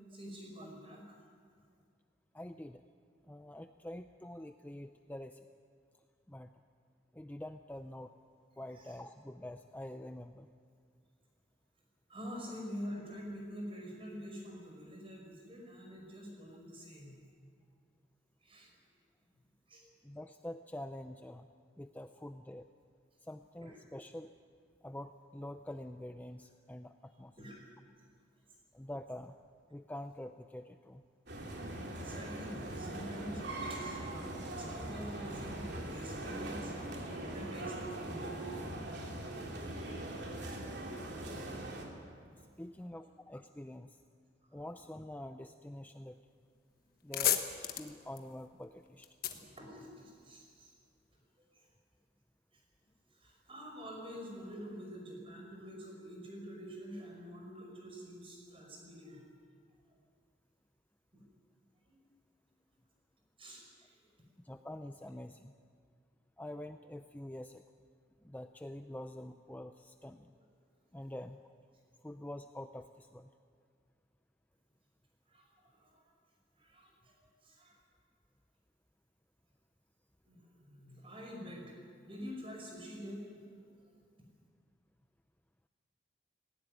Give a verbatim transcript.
Since you called back, I did. Uh, I tried to recreate the recipe, but it didn't turn out quite as good as I remember. ah, same here. I tried making a traditional dish from the village I visited, and it just wasn't the same. That's the challenge uh, with the food there. Something special about local ingredients and atmosphere that uh, we can't replicate it too. Exactly. Sometimes you just uh, sometimes you just need to experience that makes it unforgettable. Speaking of experience, what's one uh, destination that they're still on your bucket list? I've always wanted to visit Japan. The mix of ancient traditions and modern culture seems fascinating. Japan is amazing. I went a few years ago. The cherry blossom was stunning, and uh, food was out of this world. I bet. Did you try sushi there?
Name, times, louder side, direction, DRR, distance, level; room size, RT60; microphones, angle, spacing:
voice 1, 0.1-1.2 8.7-8.9 12.1-17.2 18.4-18.7 19.7-19.8 23.6-23.8 27.4-27.6 31.7-36.7 37.2-38.8 39.5-39.6 43.0-43.1 44.5-44.6 49.3-50.7 51.4-51.7 52.5-52.6 53.1-59.2 61.1-61.2 61.9-62.0 63.4-64.1 75.3-76.1 76.6-77.2 77.4-77.8 80.2-81.7 82.0-83.5 83.8-83.9, equal, 30° right, 0 dB, 5.4 m, -47 dB
voice 2, 2.3-2.8 3.3-5.4 6.3-6.5 7.1-8.1 8.6-10.5 20.0-21.5 21.8-22.7 23.2-24.3 24.8-27.4 28.7-29.4 29.7-31.0 32.5-32.6 42.6-44.0 44.5-46.2 47.0-49.1 64.4-65.5 66.4-67.6 68.2-70.3 70.9-71.5 72.0-73.3, left 1 dB, 10° left, 8 dB, 0.5 m, -46 dB
sound 1, 31.3-41.9, right 1 dB, 60° right, 3.1 m, -41 dB
sound 2, 46.4-46.5 46.8-50.4, left 10 dB, 50° left, 1.4 m, -36 dB
18.5 x 17.5 x 9.6 m, 2.1 s
head